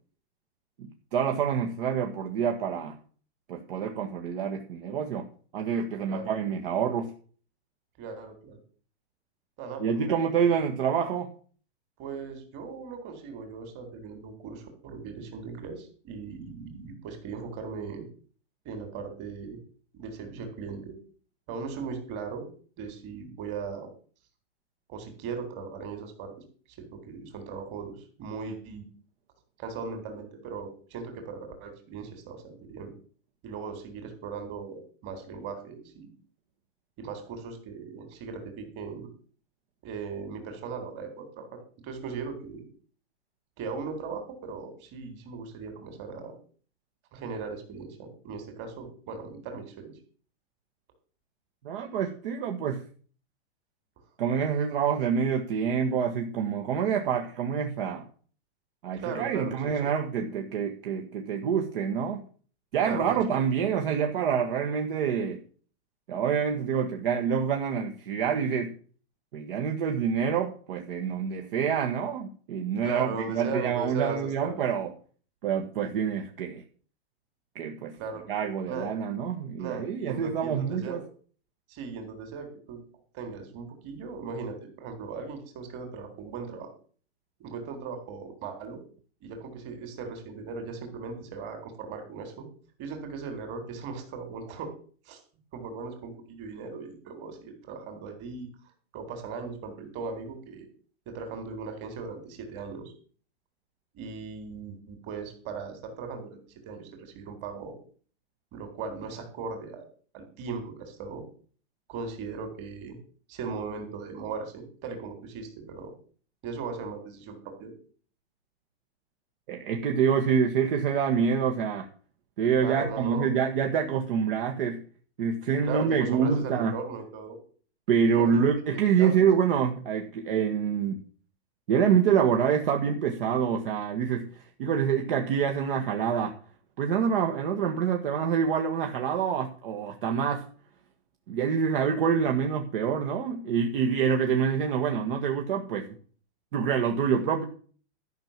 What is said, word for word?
todas las horas necesarias por día para pues poder consolidar este negocio antes de que se me Claro, acaben mis ahorros. claro, claro. No, no, ¿Y a pues ti mira, cómo te ha ido en el trabajo? pues yo lo consigo. Yo estaba terminando un curso por lo que viene siendo inglés y, y, pues quería enfocarme en la parte del servicio al cliente. Aún no soy muy claro de si voy a o si quiero trabajar en esas partes, porque siento que son trabajos muy cansados mentalmente, pero siento que para la experiencia está bastante bien. Y luego seguir explorando más lenguajes y, y más cursos que sí gratifiquen eh, mi persona a la hora de poder trabajar. Entonces considero que, que aún no trabajo, pero sí, sí me gustaría comenzar a generar experiencia. En este caso, bueno, aumentar mi experiencia. No, pues digo, pues como dices, hacer trabajos de medio tiempo, así como, como dices, para que comiences a, a Claro, checar y claro, como sí, dices, sí, algo que te, que, que, que te guste, ¿no? Ya es claro, raro sí, también, o sea, ya para realmente, obviamente digo, te, ga- luego ganan la necesidad y dices, pues ya necesito el dinero, pues en donde sea, ¿no? Y no es algo claro, que donde igual te sea, llama donde mucha sea vas a atención, estar. pero, pero pues tienes que, que pues Claro, sacar algo de nada, lana, ¿no? Y nada, ahí, y y en, así don- y en estamos donde sea, muchos. sí, y en donde sea que tú tengas un poquillo, imagínate, por ejemplo, alguien que esté buscando trabajo, un buen trabajo, encuentra un trabajo malo y ya con que se esté recibiendo dinero, ya simplemente se va a conformar con eso. Yo siento que ese es el error que hacemos todo el mundo, conformarnos con un poquillo de dinero y luego seguir trabajando ahí. Luego pasan años, por ejemplo, yo tengo un amigo que ya trabajando en una agencia durante siete años y pues para estar trabajando durante siete años y recibir un pago lo cual no es acorde a- al tiempo que has estado, considero que sí es momento de moverse, tal y como tú hiciste, pero eso va a ser más decisión propia. Eh, Es que te digo, si, si es que se da miedo, o sea, te digo, Claro, ya no, como que no, ya, ya te acostumbraste, dices, "Sí, no claro, te me acostumbraste al gusta, entorno y todo. pero No, y, luego, es y que en serio, adaptas. bueno, eh, en, ya el ambiente laboral está bien pesado, o sea, dices, híjole, es que aquí hacen una jalada, pues en otra, en otra empresa te van a hacer igual una jalada o, hasta o hasta más, ya dices, a ver cuál es la menos peor, ¿no? Y, y, y es lo que te me diciendo, bueno, no te gusta, pues tú creas lo tuyo propio.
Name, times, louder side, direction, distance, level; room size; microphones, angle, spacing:
voice 1, 0.8-3.0 3.5-5.3 5.5-7.1 9.8-11.3 51.6-52.8 54.2-58.1 58.8-62.2 62.7-65.4 66.1-68.7 69.3-74.9 75.4-76.6 77.6-77.9 78.3-81.0 119.5-121.9 122.4-124.8 125.2-126.8 127.9-131.0 131.7-136.3 136.8-140.5 141.3-146.0 146.5-147.4, right 7 dB, 55° right, 1.8 m, -26 dB
voice 2, 8.0-8.6 9.6-10.4 12.0-18.1 18.7-19.6 19.9-21.0 21.5-22.5 22.8-23.9 24.9-26.3 26.9-28.9 29.6-32.9 33.4-36.1 37.0-39.1 39.8-41.5 41.8-42.6 43.6-46.4 47.1-49.9 58.9-59.9 62.8-63.1 72.8-74.6 78.0-78.3 78.7-78.9 79.6-81.0 81.7-82.8 83.1-86.7 87.4-88.8 89.2-92.5 92.8-94.7 95.1-95.2 95.5-98.5 98.9-100.7 101.1-102.9 103.9-106.4 106.7-107.8 108.5-109.9 110.1-111.2 111.9-113.0 113.3-115.9 116.4-117.7 122.6-123.3 125.6-127.4 127.9-128.5 129.0-129.3, right 5 dB, 35° right, 3.9 m, -38 dB
13.0 x 6.2 x 7.5 m
hypercardioid pair, 150°, 33 cm